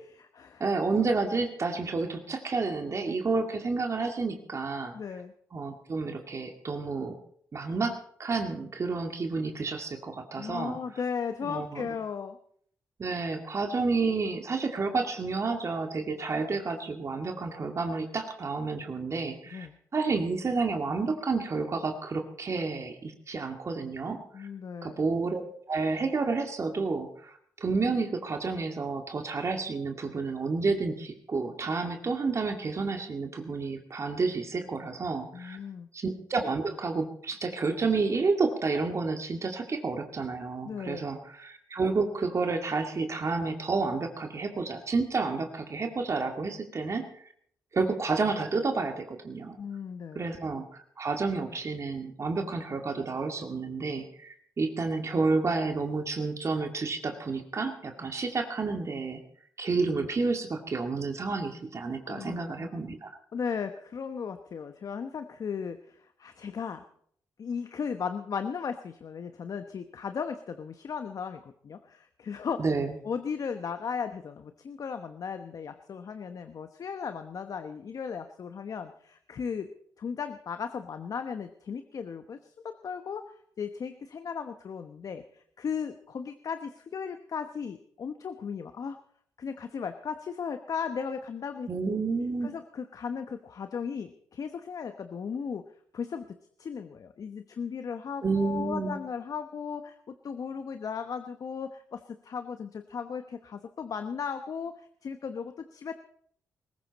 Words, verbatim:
예. '언제 가지? 나 지금 저기 도착해야 되는데.' 이렇게 생각을 하시니까 네. 어 좀 이렇게 너무 막막한 그런 기분이 드셨을 것 같아서 아 네. 어 정확해요. 네. 과정이 사실 결과 중요하죠. 되게 잘 돼 가지고 완벽한 결과물이 딱 나오면 좋은데 네. 사실 이 세상에 완벽한 결과가 그렇게 있지 않거든요. 음 그러니까 네. 뭐를 잘 해결을 했어도 분명히 그 과정에서 더 잘할 수 있는 부분은 언제든지 있고 다음에 또 한다면 개선할 수 있는 부분이 반드시 있을 거라서 음. 진짜 완벽하고 진짜 '결점이 일 도 없다.' 이런 거는 진짜 찾기가 어렵잖아요. 네. 그래서 결국 그거를 다시 '다음에 더 완벽하게 해 보자. 진짜 완벽하게 해 보자.'라고 했을 때는 결국 과정을 다 뜯어 봐야 되거든요. 음 네. 그래서 과정이 없이는 완벽한 결과도 나올 수 없는데 일단은 결과에 너무 중점을 두시다 보니까 약간 시작하는 데 게으름을 피울 수밖에 없는 상황이시지 않을까 아. 생각을 해 봅니다. 네. 그런 것 같아요. 제가 항상 그 아 제가 이 그 맞 맞는 말씀이신 것 같아요. 저는 지 과정을 진짜 너무 싫어하는 사람이거든요. 그래서 네. 어디를 나가야 되잖아요. 뭐 친구랑 만나야 된다 약속을 하면은 뭐 "수요일 날 만나자." 이 일요일 날 약속을 하면 그 정작 나가서 만나면은 재밌게 놀고 수다 떨고 이제 재밌게 생활하고 들어오는데 그 거기까지 수요일까지 엄청 고민이 막 '아 그냥 가지 말까? 취소할까? 내가 왜 간다고 했지?' 음. 그래서 그 가는 그 과정이 계속 생각하니까 너무 벌써부터 지치는 거예요. 이제 준비를 하고 음. 화장을 하고 옷도 고르고 이제 나가 가지고 버스 타고 전철 타고 이렇게 가서 또 만나고 재밌게 놀고 또 집에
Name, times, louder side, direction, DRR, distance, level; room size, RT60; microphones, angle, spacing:
voice 1, 0.0-0.6 4.9-5.3 10.4-12.4 19.5-19.8 24.3-25.0 35.3-35.9 40.6-41.1 49.6-50.2 62.1-62.7 63.3-66.8 67.4-72.6 73.0-79.7 80.0-82.4 82.6-83.3 83.6-89.0 89.4-91.7 92.4-95.6 95.9-105.9, left 6 dB, 60° left, 9 dB, 1.0 m, -36 dB
voice 2, 0.6-5.0 5.5-7.2 7.5-7.9 8.2-10.8 11.4-11.9 13.0-19.7 19.9-24.5 24.8-25.4 25.7-35.6 35.9-47.0 47.7-49.6 50.1-59.2 59.6-63.1 72.6-73.0 91.7-92.5 98.2-99.0, right 4 dB, 45° right, 4 dB, 2.2 m, -30 dB
21.0 x 14.0 x 4.2 m, 0.63 s
cardioid pair, 65°, 7 cm